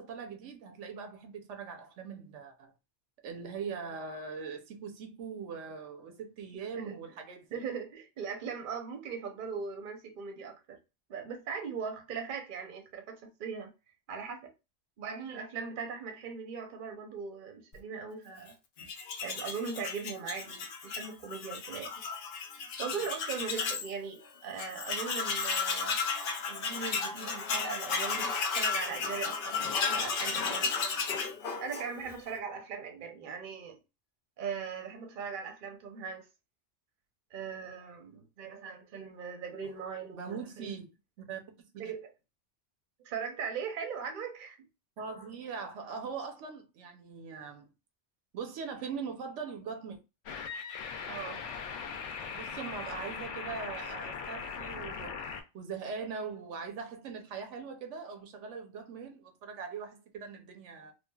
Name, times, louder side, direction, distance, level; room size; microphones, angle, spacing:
voice 1, 0.0-2.7 3.2-7.6 40.1-40.9 41.2-41.4 45.0-47.7 48.3-50.0 52.3-60.9, right 5 dB, 85° right, 1.0 m, -41 dB
voice 2, 7.5-10.8 11.1-13.7 14.1-14.5 15.0-18.5 19.2-21.9 22.8-26.0 26.5-30.7 31.6-33.8 34.4-36.3 37.3-40.7 41.8-42.1 43.0-44.7 51.0-51.4, right 6 dB, 50° right, 0.8 m, -39 dB
Tools, 18.8-23.9 24.3-24.4 24.6-32.2, left 5 dB, 60° left, 0.7 m, -34 dB
sound 1, 50.3-55.4, left 6 dB, 85° left, 0.9 m, -40 dB
3.1 x 2.4 x 2.2 m
omnidirectional pair, 1.2 m